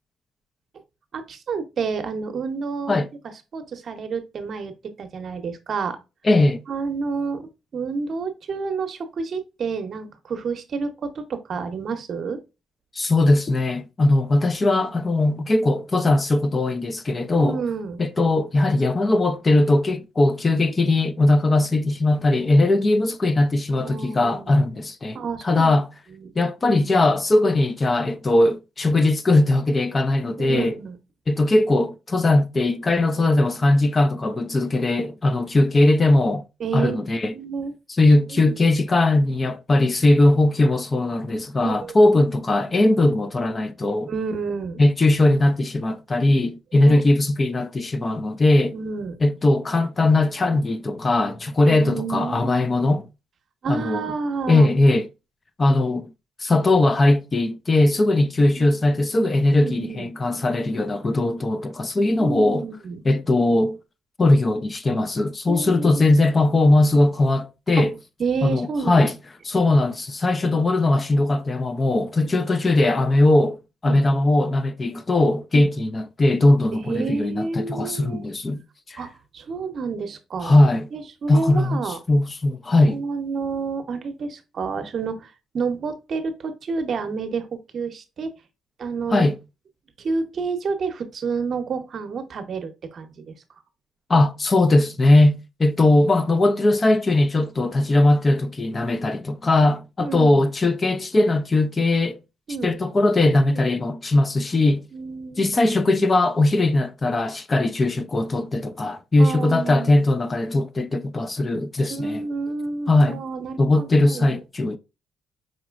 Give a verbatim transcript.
あきさんって、あの、運動っはい。ていうか、スポーツされるって前言ってたじゃないですか。ええ。あの、運動中の食事ってなんか工夫してることとかあります？そうですね。あの、私は、あの、結構登山すること多いんですけれうど、ん。えっと、やはり山登ってると結構急激にお腹が空いてしまったり、エネルギー不足になってしまう時があるんですね。ああ、そうなんでただ、すね。やっぱりじゃあ、すぐに、じゃあ、えっと、食事作るってわけにはいかないので、うん。えっと、結構、登山っていっかいの登山でもさんじかんとかぶっ続けで、あの、休憩入れてもあるえー、ので、そういう休憩時間にやっぱり水分補給もそうなんですが、糖分とか塩分も取らないとうん。熱中症になってしまったり、エネルギー不足になってしまうので、うん。えっと、簡単なキャンディーとか、チョコうレートとかん。甘いもの、あの、ええ、ああ、ええ、あの、砂糖が入っていて、すぐに吸収されて、すぐエネルギーに変換されるようなブドウ糖とか、そういうのを、えっと、取るようにしてます。そうすると全然パフォーマンスが変わって、あの、えー、そうなんはい、そうなんです。最初登るのがしんどかった山も、途中途中で飴を、飴玉を舐めていくと元気になって、どんどん登れるようになったりとかするんです。あ、そうなんですか。はい。え、それだから、は、そうそう。はあい。の、あれですか、その、登ってる途中で飴で補給して、あの、はい。休憩所で普通のご飯を食べるって感じですか？あ、そうですね。えっと、まあ、登ってる最中にちょっと立ち止まってる時に舐めたりとか、あうん、と、中継地点の休憩うん、してるところで舐めたりもしますし、うん。実際食事はお昼になったらしっかり昼食をとってとか、あ夕食だったらテントの中でとってってことはするでー、うすね。ーん、はい。あー、なるほ登ってるど。最中。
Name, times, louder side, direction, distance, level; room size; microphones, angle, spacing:
voice 1, 1.1-2.9 3.5-4.7 5.0-6.0 6.7-12.4 17.3-18.0 23.8-24.7 25.1-25.8 26.1-26.3 30.4-31.0 36.6-37.7 38.3-38.6 41.6-41.9 44.1-44.8 46.8-47.0 48.7-49.2 51.7-52.5 53.6-54.8 58.5-58.6 59.6-60.1 62.2-63.0 65.5-66.1 67.8-67.9 68.2-69.1 73.8-74.0 75.5-75.7 76.7-78.3 79.0-80.6 80.9-82.0 82.9-88.3 88.8-89.3 90.0-93.3 100.0-100.4 102.5-102.7 103.5-103.6 104.9-105.5 109.2-110.0 111.9-114.4, right 5 dB, 55° right, 0.7 m, -29 dB
voice 2, 6.2-6.6 12.9-17.6 18.0-25.2 25.4-25.9 26.4-30.8 31.3-36.4 36.7-37.3 37.9-44.1 44.8-48.7 49.2-53.1 53.7-54.1 54.5-55.1 55.6-56.1 56.4-62.7 63.0-63.8 64.2-67.9 68.4-69.1 69.4-78.6 78.9-79.0 80.4-80.9 81.3-83.0 89.1-89.4 94.1-102.2 102.6-104.8 105.4-112.2 112.9-113.2 113.6-114.8, left 2 dB, 30° left, 0.4 m, -19 dB
5.1 x 3.0 x 2.3 m
cardioid pair, 90°, 0 cm